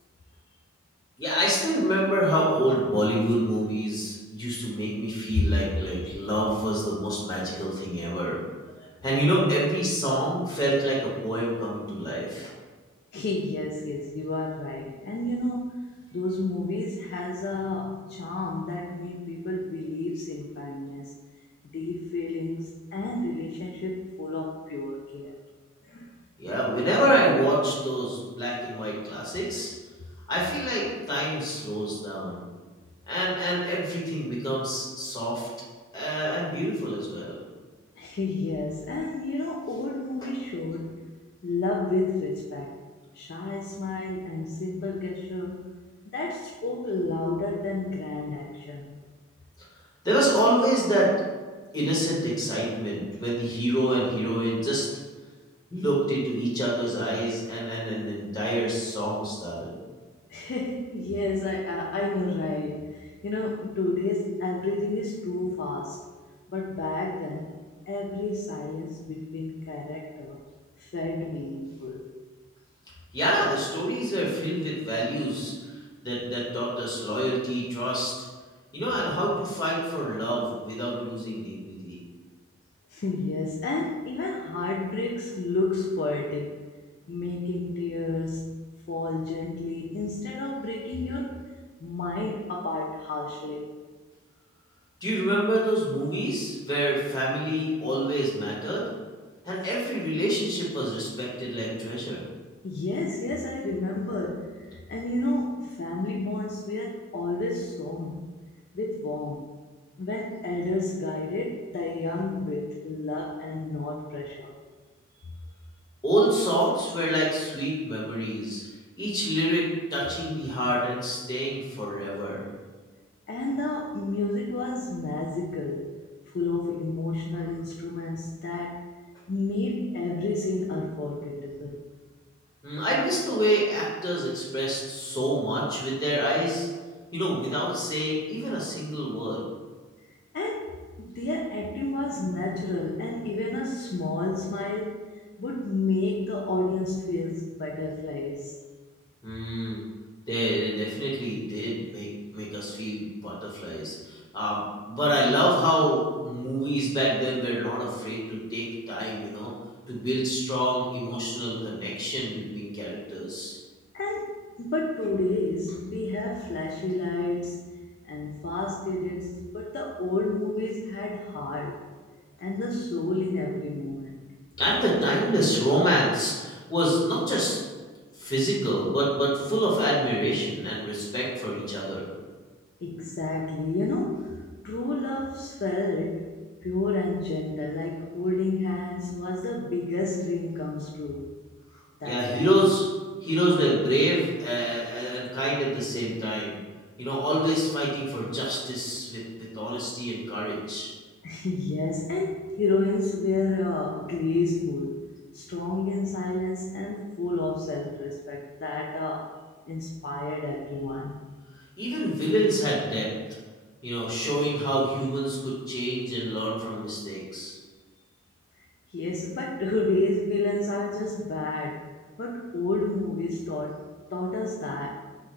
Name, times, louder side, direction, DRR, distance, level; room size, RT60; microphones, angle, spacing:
voice 1, 1.2-8.4 9.0-12.5 26.4-29.7 30.3-32.4 33.1-35.5 35.9-37.4 40.2-40.3 50.0-51.1 51.7-54.9 55.7-59.7 73.1-75.7 76.0-78.3 78.7-82.0 95.0-98.8 99.4-102.2 116.0-118.6 119.0-122.4 132.6-136.7 137.1-139.4 149.2-149.8 150.3-154.6 154.9-159.5 159.9-163.6 174.6-177.6 178.1-182.1 192.0-192.9 193.2-196.6 197.0-200.9 211.8-213.1 213.8-217.6, equal, 20° left, -6 dB, 1.1 m, -27 dB
voice 2, 13.1-21.1 21.7-25.4 25.9-26.1 38.0-41.0 41.4-42.8 43.1-45.7 46.1-49.0 51.5-51.6 60.3-66.0 66.5-67.5 67.9-70.4 70.8-72.1 82.9-86.6 87.1-88.6 88.9-91.5 91.8-93.7 102.6-108.3 108.7-109.5 110.0-114.5 123.3-126.0 126.3-128.9 129.3-131.8 140.3-148.5 163.9-167.7 168.1-171.9 172.4-174.2 182.8-186.3 186.6-191.3 192.0-192.5 201.2-205.0 205.3-209.3 209.7-211.2 218.9-221.9 222.2-224.9, left 2 dB, 50° left, -1 dB, 0.3 m, -30 dB
6.0 x 2.3 x 3.1 m, 1.4 s
head